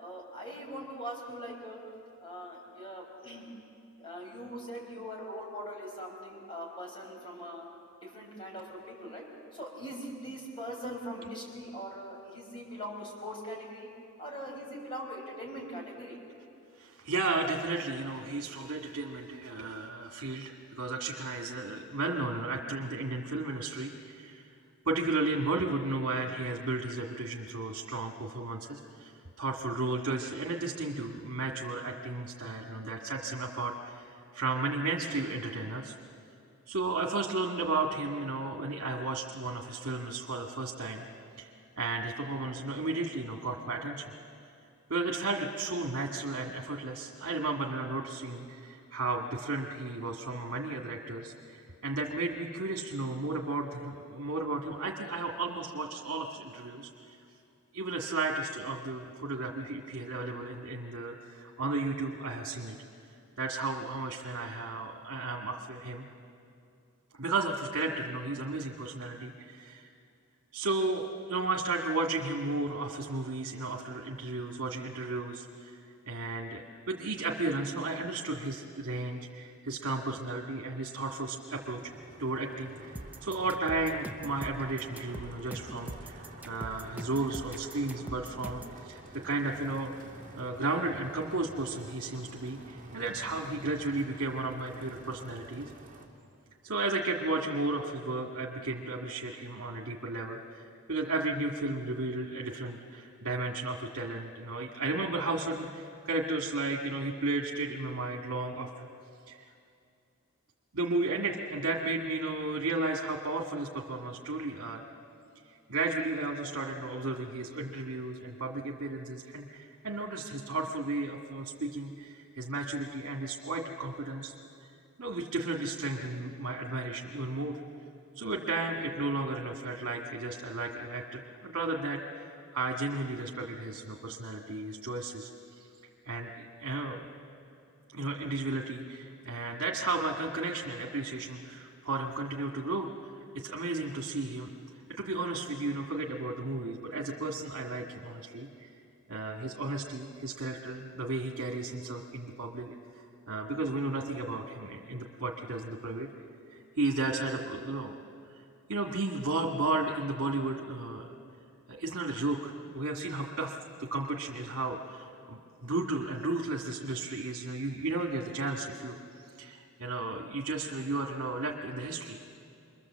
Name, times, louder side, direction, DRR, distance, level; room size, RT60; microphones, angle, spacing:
voice 1, 0.0-1.8 2.2-3.5 4.0-7.7 8.0-13.9 14.2-16.2, equal, 25° left, -1 dB, 5.1 m, -41 dB
voice 2, 16.8-24.4 24.9-35.9 36.7-41.1 41.4-41.5 41.8-44.2 44.9-57.2 57.7-62.8 63.4-66.0 67.2-69.9 70.5-75.8 76.1-81.8 82.2-82.9 83.2-89.9 90.4-95.7 96.6-100.6 100.9-108.9 109.3-109.4 110.7-114.8 115.7-124.3 125.0-127.6 128.2-132.3 132.5-135.3 135.6-135.7 136.1-137.1 137.9-144.5 145.0-148.7 149.1-156.1 156.5-158.0 158.7-161.2 161.7-169.0 169.4-172.2, right 2 dB, 80° right, 0 dB, 1.9 m, -34 dB
sound 1, 81.5-96.1, right 2 dB, 35° right, 3.2 m, -49 dB
sound 2, 83.0-88.8, right 1 dB, 5° right, 0.6 m, -43 dB
26.0 x 22.5 x 7.5 m, 2.5 s
head